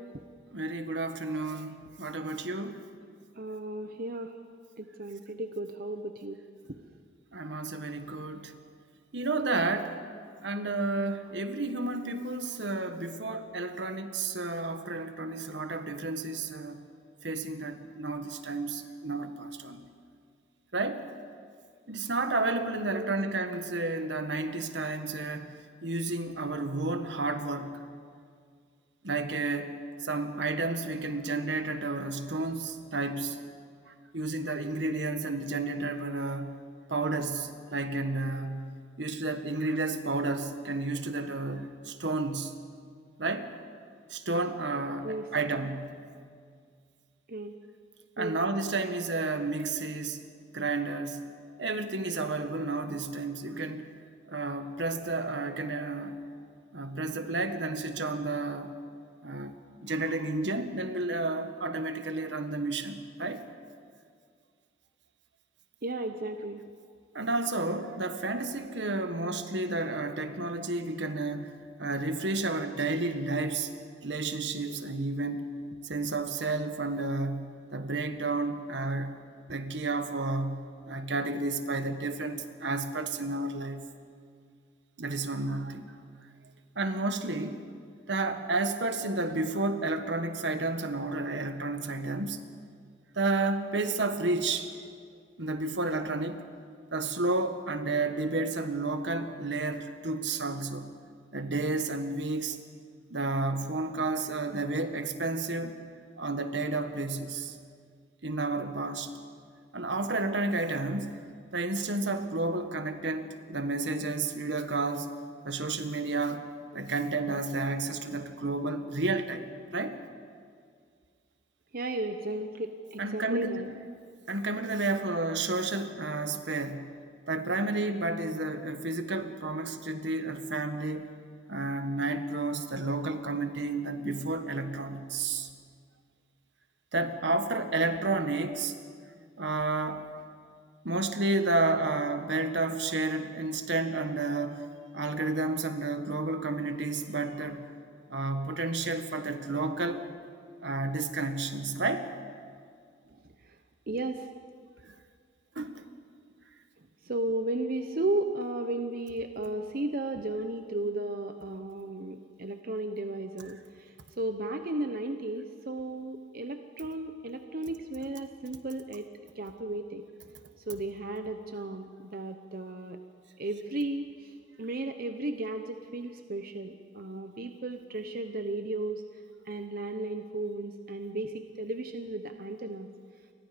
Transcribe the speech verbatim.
Very good afternoon. What about you? Uh, yeah, it's I'm pretty good. How about you? I'm also very good. You know that, and uh, every human people's uh, before electronics, uh, after electronics, a lot of differences uh, facing that now these times in our past only, right? It's not available in the electronic times uh, in the nineties times uh, using our own hard work like uh, some items we can generate at our stones types using the ingredients and generate our uh, powders like and uh, used to that ingredients powders can use to that uh, stones, right? Stone uh, Yes. item. Mm. And Yes. now this time is uh, mixes, grinders, everything is available now this times you can uh, press the uh, can uh, uh, press the plug then switch on the uh, generating engine then will uh, automatically run the machine, right? Yeah, exactly. And also the fantasy uh, mostly the uh, technology we can uh, uh, refresh our daily lives, relationships and even sense of self and uh, the breakdown uh, the key of uh, uh, categories by the different aspects in our life. That is one more thing. And mostly the aspects in the before electronics items and order electronics items, the pace of reach in the before electronic, the slow and uh, debates and local layer tools also, the days and weeks, the phone calls uh, they were expensive on the date of basis in our past. And after electronic items, the instance of global connected, the messages, video calls, the social media, the content has the access to that global real time, right? Yeah, yeah, exactly, And coming exactly to the, that. and coming to the way of uh, social uh, sphere, the primary but is a, a physical proximity, the family, uh, night bros, the local community that before electronics. That after electronics, uh, mostly the uh, belt of shared instant and uh, algorithms and uh, global communities, but the uh, potential for that local uh, disconnections, right? Yes. So when we saw, uh, when we uh, see the journey through the um, electronic devices, so back in the nineties, so electron electronics were as simple yet captivating. So they had a charm that uh, every made every gadget feel special. Uh, people treasured the radios and landline phones and basic television with the antennas.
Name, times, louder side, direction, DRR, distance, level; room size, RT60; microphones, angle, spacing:
voice 1, 0.5-2.8 7.3-8.5 9.1-10.0 10.4-16.9 17.2-19.8 20.7-21.1 21.9-25.5 25.8-27.8 29.0-29.7 30.0-33.4 33.9-36.6 36.9-38.7 39.0-42.5 43.2-43.5 44.1-46.0 48.2-50.3 50.5-51.3 51.6-53.9 54.3-56.2 56.7-58.7 59.2-59.5 59.8-63.5 67.1-71.5 71.8-73.7 74.0-75.5 75.8-79.2 79.5-83.9 85.0-85.9 86.7-87.6 88.1-92.4 93.1-94.7 95.4-96.4 96.9-101.0 101.3-102.6 103.1-105.8 106.2-107.6 108.2-109.1 109.7-111.2 111.5-115.1 115.4-116.5 116.7-119.4 119.7-120.0 123.0-123.7 124.3-126.9 127.3-131.1 131.5-135.5 136.9-138.7 139.4-140.1 140.8-144.7 144.9-147.6 148.1-150.0 150.6-152.0 155.5-155.9, right 2 dB, 80° right, 8 dB, 1.5 m, -31 dB
voice 2, 3.4-4.4 4.8-6.4 6.7-6.9 22.9-23.1 45.0-45.3 47.3-47.6 48.2-48.4 65.8-66.7 116.7-116.8 121.7-123.7 153.4-153.6 153.9-154.3 157.0-169.0 169.3-170.0 170.7-173.0 173.4-179.0 179.4-182.9, right 2 dB, 55° right, 7 dB, 0.9 m, -34 dB
29.5 x 24.0 x 5.2 m, 2.1 s
head